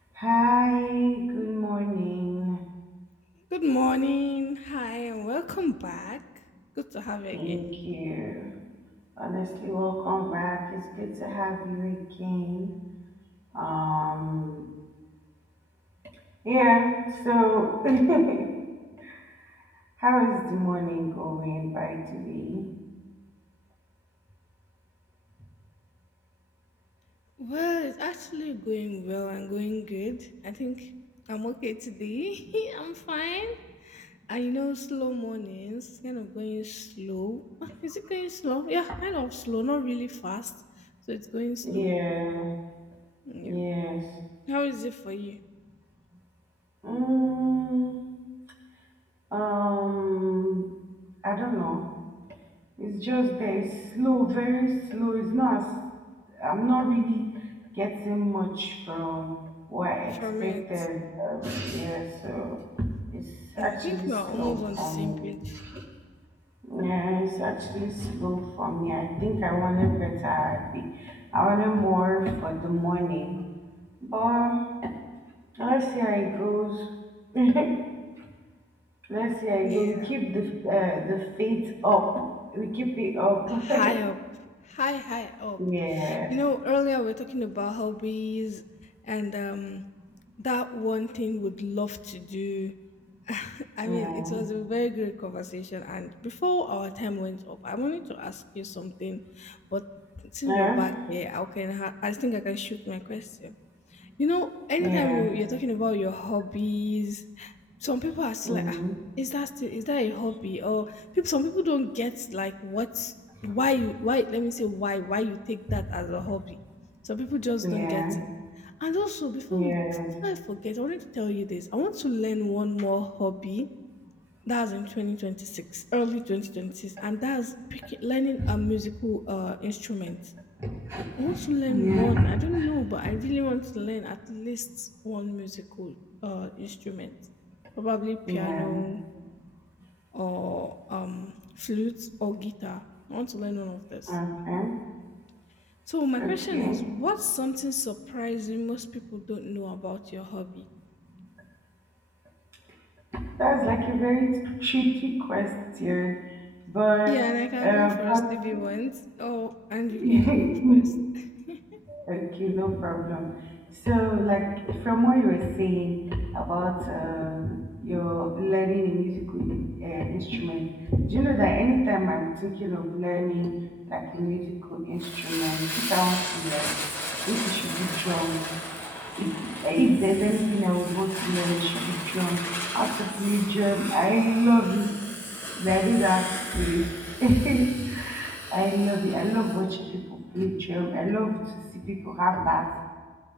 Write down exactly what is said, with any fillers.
Hi, good morning. Good morning. Hi, and welcome back. Good to have you again. Thank you. Honestly, welcome back. It's good to have you again. Um, yeah, so how is the morning going by today? Well, it's actually going well and going good. I think I'm okay today. I'm fine. And you know, slow mornings, kind of going slow. Ah, Is it going slow? Yeah, kind of slow, not really fast. So it's going slow. Yeah, Yeah. yes. How is it for you? Mm, um, I don't know. It's just there. It's slow, very slow. It's not. As, I'm not really getting much from what I From it. expected. Um, yeah, so it's I think actually we are almost slow on the for same me. page. Yeah, it's actually slow for me. I think I wanted better. I I wanted more for the morning, but let's see how it goes. Let's see how it goes. We Yeah. keep the uh, the faith up. We keep it up. High up, high, high up. You Yeah. know, earlier we are talking about hobbies and um, that one thing would love to do. I mean, it was a very good conversation. And before our time went up, I wanted to ask you something, but since we're back Yeah. here, I can. Ha- I think I can shoot my question. You know, anytime you, you're Yeah. talking about your hobbies, some people are still like, ah, Mm-hmm. is that still, is that a hobby? Or people, some people don't get like what, why you, why, let me say why, why you take that as a hobby. Some people just don't get it. Yeah. And also, before we, before I Yes. forget, I wanted to tell you this. I want to learn one more hobby. That's in twenty twenty-six, early twenty twenty-six, and that's picking, learning a musical uh, instrument. I want to learn one. I Yeah. don't know, but I really want to learn at least one musical uh, instrument. Probably Yeah. piano or um, flute or guitar. I want to learn one of this. Okay. So my question is, Okay. what's something surprising most people don't know about your hobby? That's like a very tricky question, Yeah, and I but can go um, first if you how- want. Oh, and you can go first. okay, no problem. So, like from what you were saying about um, your learning a musical uh, instrument, do you know that anytime I'm thinking of learning like a musical instrument, if I want to learn, if it should be drums, if, if there's anything I would want to learn, it should be drums. How to play drum, I love it. Like, I don't know how to play. I love it. I love watching people play drum. I love to see people have that.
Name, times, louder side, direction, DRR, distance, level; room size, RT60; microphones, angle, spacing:
voice 1, 0.2-2.6 7.3-8.5 9.2-12.7 13.5-14.6 16.4-18.5 19.1-19.2 20.0-22.6 41.6-42.5 43.4-44.0 46.8-48.0 49.3-50.7 51.2-51.8 52.8-55.7 56.4-57.3 57.8-59.3 59.7-60.1 60.4-62.6 63.1-63.2 63.6-65.4 65.7-65.8 66.7-73.4 74.0-74.9 75.6-76.9 77.3-77.8 79.1-82.2 82.5-83.9 85.6-86.3 93.8-94.4 100.5-100.8 104.8-105.3 108.4-109.0 117.6-118.2 119.5-120.1 130.6-131.4 131.7-132.7 133.0-133.1 138.3-138.8 144.1-144.7 146.2-146.8 153.1-155.5 155.8-156.1 156.7-157.2 157.6-158.2 158.5-158.6 159.9-160.8 161.9-163.3 163.9-166.0 166.3-173.5 173.9-174.4 174.7-176.7 177.3-178.4 179.1-182.4 182.7-184.9 185.6-186.2 186.5-186.9 187.2-191.4 191.7-192.7, equal, 15° right, -3 dB, 2.1 m, -26 dB
voice 2, 3.5-6.2 6.9-7.6 27.4-30.2 30.4-30.8 31.3-33.6 33.9-40.5 41.1-41.9 43.3-43.5 44.5-45.4 60.2-60.6 63.6-65.5 79.6-80.1 83.6-84.2 84.7-85.6 86.0-88.6 89.1-89.8 90.4-92.7 93.3-99.8 100.3-103.5 104.2-107.5 107.8-108.8 109.2-110.8 111.1-113.1 113.4-116.6 117.1-118.0 118.8-119.8 120.2-123.7 124.5-130.2 131.2-135.9 136.2-137.2 137.8-139.0 140.1-141.9 142.2-142.8 143.1-144.1 145.9-150.6 157.1-158.9 159.2-160.5 161.5-161.6, left 3 dB, 35° left, 12 dB, 0.5 m, -30 dB
Fire, 175.0-189.6, equal, 10° left, 1.3 m, -35 dB
20.5 x 12.0 x 3.7 m, 1.4 s
head